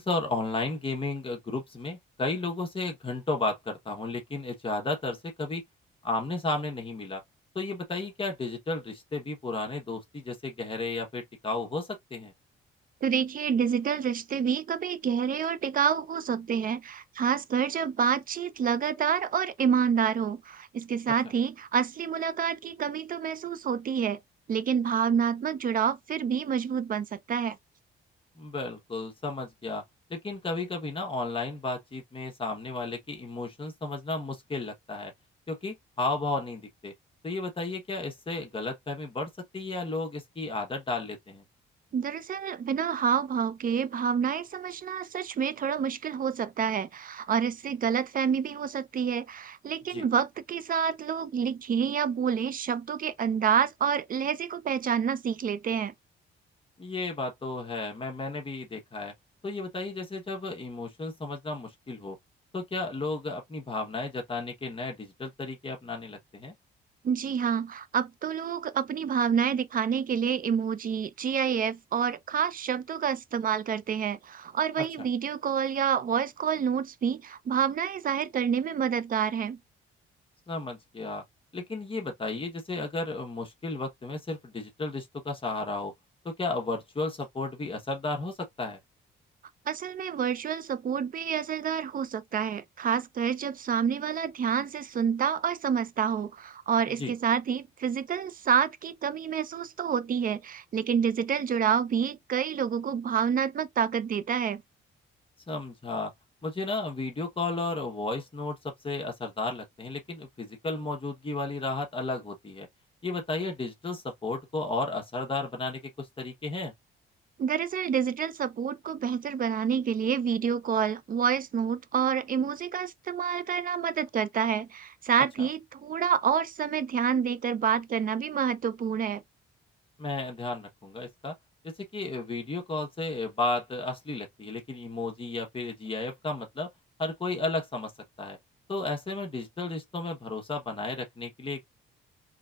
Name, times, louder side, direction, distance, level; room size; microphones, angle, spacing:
voice 1, 0.0-5.6 6.0-7.2 7.5-12.3 28.4-29.8 30.1-35.1 35.5-36.9 37.2-41.4 49.9-50.0 56.8-59.1 59.4-62.2 62.5-66.5 74.8-75.1 80.5-81.2 81.5-85.9 86.2-88.8 97.0-97.1 105.5-106.1 106.4-112.7 113.0-116.7 125.4-125.5 130.0-131.3 131.6-136.7 137.0-137.9 138.2-138.4 138.7-141.6, left 2 dB, 25° left, 1.1 m, -33 dB
voice 2, 13.0-24.2 24.5-27.6 41.9-55.9 67.0-79.6 89.7-104.6 117.4-129.2, right 7 dB, 45° right, 0.6 m, -28 dB
3.8 x 3.3 x 2.4 m
cardioid pair, 90°, 20 cm